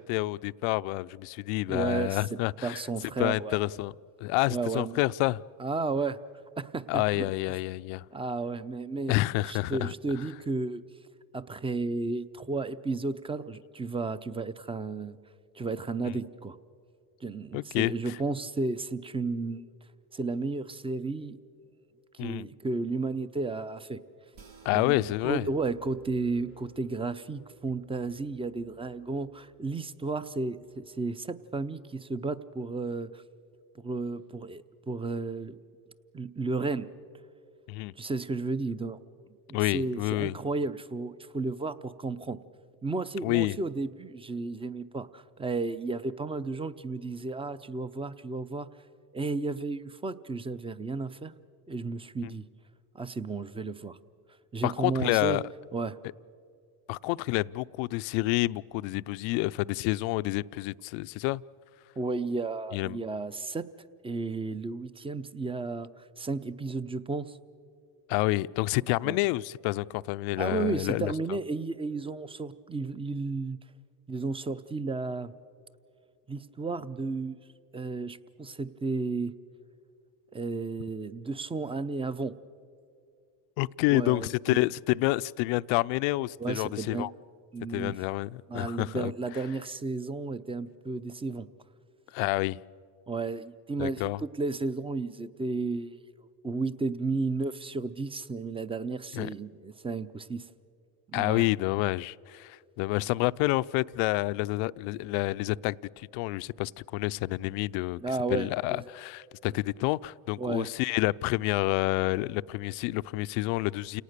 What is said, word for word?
Et au départ, bah, je me suis dit, Ouais, bah, c'est pas son c'est pas frère, ouais. intéressant. Ah, Ouais, c'était ouais. son frère, ça? Ah ouais. Aïe, aïe, aïe, aïe, aïe. Ah ouais, mais, mais je te, je te dis que après trois épisodes, quatre, je- tu vas, tu vas être un, tu vas être un Hmm. addict, quoi. Je- Ok. C'est, je pense que c'est c'est une, c'est la meilleure série qui, Hmm. que l'humanité a, a fait. Ah ouais, c'est Côté, vrai. ouais, côté, côté graphique, fantasy, il y a des dragons. L'histoire, c'est c'est- c'est sept familles qui se battent pour, euh, pour, euh, pour, pour, euh, le règne. Hmm. Tu sais ce que je veux dire? Donc, Oui, c'est, oui, c'est oui. incroyable. Il faut, il faut le voir pour comprendre. Moi aussi, moi aussi Oui. au début, j'ai- j'aimais pas. Et il y avait pas mal de gens qui me disaient, ah, tu dois voir, tu dois voir. Et il y avait une fois que j'avais rien à faire et je me suis Hmm. dit, ah, c'est bon, je vais le voir. J'ai Par contre, il commencé, a, ouais. par contre, il a beaucoup de séries, beaucoup des épisodes, enfin des saisons et des épisodes, c'est c'est ça? Ouais, il y a, Il a... il y a sept et le huitième, il y a cinq épisodes, je pense. Ah oui, donc c'est Ouais. terminé ou c'est pas encore terminé Ah oui, oui, la, c'est la, terminé l'histoire? et, et ils ont sorti, ils, ils, ils ont sorti la, l'histoire de, euh, je pense que c'était euh, deux cents années avant. Ok, Ouais, donc ouais, c'était c'était bien c'était bien terminé ou c'était ouais, genre c'était bien. décevant? C'était bien Hum, terminé. ah, le der- la dernière saison était un peu décevant. Ah oui, Ouais, t'imagines d'accord. toutes les saisons, ils étaient huit virgule cinq, neuf sur dix, mais la dernière c'est cinq ou six. Ah Ouais. oui, dommage. Dommage. Ça me rappelle en fait la, la- la- la- les attaques des Titans. Je sais pas si tu connais, c'est un ennemi de qui Ah s'appelle ouais, la, les attaques des Titans. Donc ouais. aussi la première, euh, la première, si- la première saison, la deuxième.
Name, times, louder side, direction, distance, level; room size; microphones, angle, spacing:
voice 1, 0.0-2.8 3.2-3.9 4.2-5.4 6.9-8.0 9.1-9.9 16.0-16.1 17.5-18.2 22.2-22.5 24.6-25.5 37.7-37.9 39.5-40.3 43.2-43.6 52.2-52.3 54.6-55.4 56.9-61.4 62.7-63.0 68.1-71.1 83.6-87.1 87.7-89.1 92.1-92.6 93.8-94.2 99.1-99.3 101.1-108.0 108.3-114.0, left 20 dB, 70° left, 0.6 m, -28 dB
voice 2, 1.7-2.2 2.6-3.6 4.5-5.0 5.6-6.2 6.6-7.3 8.1-9.2 9.5-10.8 11.3-15.2 15.5-16.6 17.2-19.7 20.1-21.4 22.2-24.0 24.7-33.2 33.8-35.6 36.1-36.9 38.0-39.0 39.5-42.4 42.8-48.7 49.1-51.3 51.7-52.5 52.9-54.0 54.5-55.4 55.7-56.0 62.0-63.7 64.0-67.4 69.0-69.2 70.4-73.6 74.1-75.3 76.3-77.4 77.7-79.3 80.3-82.3 83.9-84.6 86.4-87.1 87.5-88.0 88.5-91.5 93.1-96.0 96.4-100.5 101.1-101.5 108.0-108.8 110.4-110.7, right 3 dB, 10° right, 0.6 m, -33 dB
sound 1, 24.3-30.8, right 6 dB, 85° right, 2.7 m, -57 dB
29.0 x 18.5 x 6.7 m
supercardioid pair, 100°, 48 cm